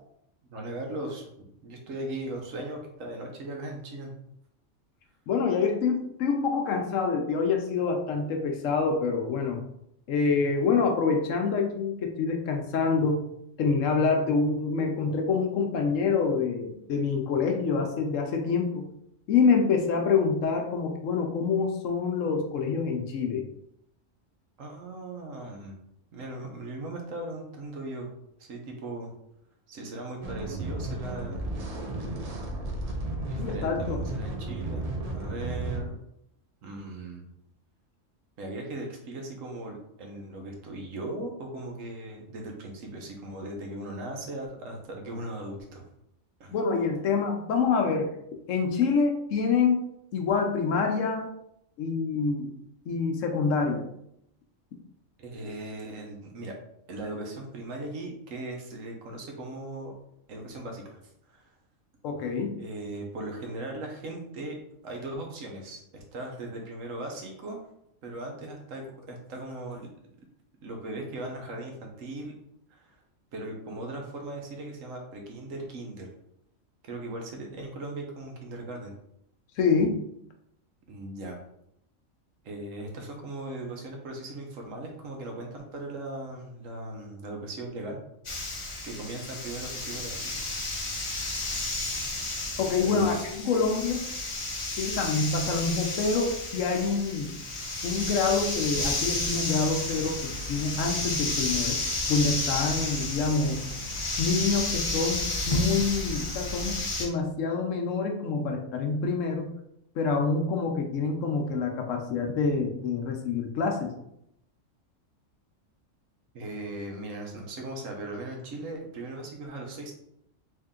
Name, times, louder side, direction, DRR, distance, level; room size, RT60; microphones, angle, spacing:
voice 1, 0.5-4.1 24.6-25.8 26.1-28.1 28.4-29.1 29.7-31.4 33.3-36.0 36.6-37.2 38.4-45.8 46.4-46.5 55.2-56.5 56.9-59.9 60.3-61.0 61.3-61.5 62.6-64.6 64.8-67.6 68.0-69.9 70.6-72.3 72.7-73.0 73.3-76.1 76.8-79.0 80.9-81.4 82.4-88.0 88.8-90.4 92.8-93.2 116.3-119.9, right 2 dB, 80° right, 1 dB, 1.2 m, -38 dB
voice 2, 5.3-9.6 10.1-13.2 13.6-18.8 19.3-23.5 33.4-34.0 46.5-48.1 48.5-49.8 50.1-51.3 51.8-52.5 52.9-53.8 62.0-62.6 79.6-80.0 92.6-94.0 94.6-97.3 97.8-101.8 102.1-103.6 104.2-109.5 109.9-113.9, left 5 dB, 75° left, 3 dB, 1.0 m, -26 dB
sound 1, 30.2-35.8, right 2 dB, 45° right, 0.5 m, -33 dB
sound 2, 88.2-107.0, left 2 dB, 35° left, 0.5 m, -32 dB
3.5 x 2.7 x 3.6 m, 0.76 s
omnidirectional pair, 1.3 m